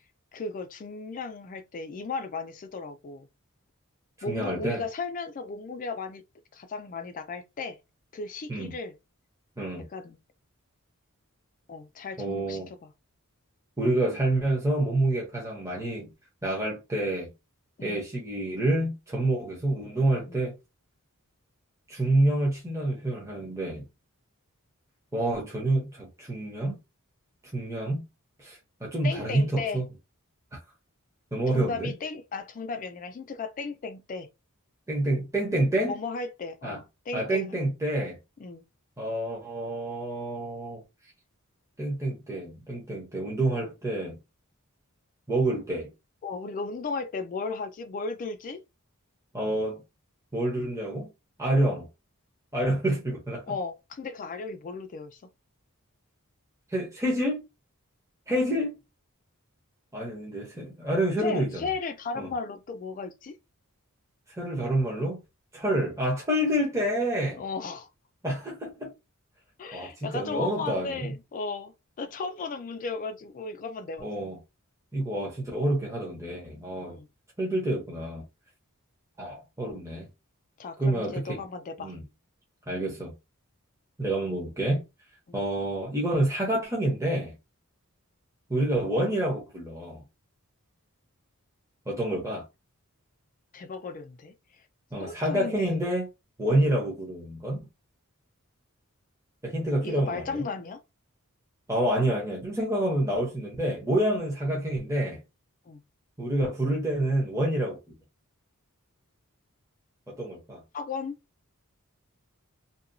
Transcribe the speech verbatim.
그거 중량할 때 이 말을 많이 쓰더라고. 몸무 중량할 우리가 때? 살면서 몸무게가 많이 가장 많이 나갈 때 그 음, 시기를 음. 약간 어, 잘 어, 접목시켜 봐. 우리가 살면서 몸무게가 가장 많이 나갈 때의 음. 시기를 접목해서 운동할 때 중량을 친다는 표현을 하는데, 와, 전혀, 저 중량? 중량? 아, 좀 다른 땡땡 힌트 때 없어? 너무 정답이 어려운데? 땡, 아 정답이 아니라 힌트가 땡땡 때 땡땡, 땡땡땡? 뭐뭐 할 때, 어, 아, 아, 땡땡. 땡땡 때, 음. 어, 어, 땡땡 때, 땡땡 때, 운동할 때, 먹을 때, 어, 우리가 운동할 때 뭘 하지? 뭘 들지? 어, 뭘 들었냐고? 아령, 아령을 들거나, 어, 근데 그 아령이 뭘로 되어 있어? 새, 새질? 해질? 아니, 아닌데, 새, 아령이 새로 돼 쇠, 있잖아. 쇠를 다른 어, 말로 또 뭐가 있지? 새를 다른 말로? 철, 아, 철 들 때! 어, 와, 진짜 약간 좀 어렵다, 이거. 허무한데, 어, 나 처음 보는 문제여가지고 이거 한번 내봐줘. 어, 이거 와, 진짜 어렵긴 하다, 근데. 어, 음. 철 들 때였구나. 아, 어렵네. 자, 그럼 그러면 이제 너가 어떻게, 한번 내봐. 음, 알겠어. 내가 한번 먹어볼게. 음. 어, 이거는 사각형인데, 우리가 원이라고 불러. 어떤 걸까? 대박 어려운데? 어, 사각형인데, 사각형인데, 원이라고 부르는 건? 그러니까 힌트가 이거 필요한 거 아니야? 말장난이야? 어, 아니야, 아니야. 좀 생각하면 나올 수 있는데, 모양은 사각형인데, 어. 우리가 부를 때는 원이라고 불러. 어떤 걸까? 학원?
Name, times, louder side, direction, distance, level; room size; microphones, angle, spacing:
voice 1, 0.3-3.3 4.2-6.2 6.5-7.8 8.1-9.0 9.8-10.2 11.7-12.9 17.8-18.0 19.5-19.6 20.3-20.5 29.0-29.8 31.5-34.3 35.9-37.5 38.4-38.6 46.2-48.6 53.5-55.2 61.2-63.3 65.6-65.8 67.3-67.9 69.6-74.1 76.9-77.1 80.6-81.9 85.3-85.4 93.5-94.3 95.0-95.8 99.8-100.8 105.7-105.8 110.7-111.1, left 4 dB, 35° left, 0.3 m, -35 dB
voice 2, 4.3-4.8 8.5-8.7 9.6-9.9 12.2-12.7 13.8-16.1 16.4-17.3 17.8-20.5 21.9-23.8 25.1-26.8 27.5-28.0 28.4-29.8 30.5-30.6 31.3-31.9 34.9-36.0 36.6-36.8 37.1-38.2 39.0-40.8 41.8-44.2 45.3-45.9 49.3-49.8 50.3-51.1 51.4-51.9 52.5-53.6 56.7-57.4 58.3-58.7 59.9-61.7 62.2-62.3 64.4-65.2 65.5-67.4 68.2-68.9 69.7-71.1 74.0-74.3 74.9-77.0 77.4-78.2 79.2-80.1 80.8-81.4 81.8-82.0 82.7-83.1 84.0-84.8 85.3-87.3 88.5-90.0 91.9-92.4 94.9-96.1 96.4-97.6 99.4-100.4 101.7-105.2 106.2-107.8 110.1-110.6, right 1 dB, 15° right, 0.8 m, -28 dB
2.7 x 2.1 x 2.5 m
head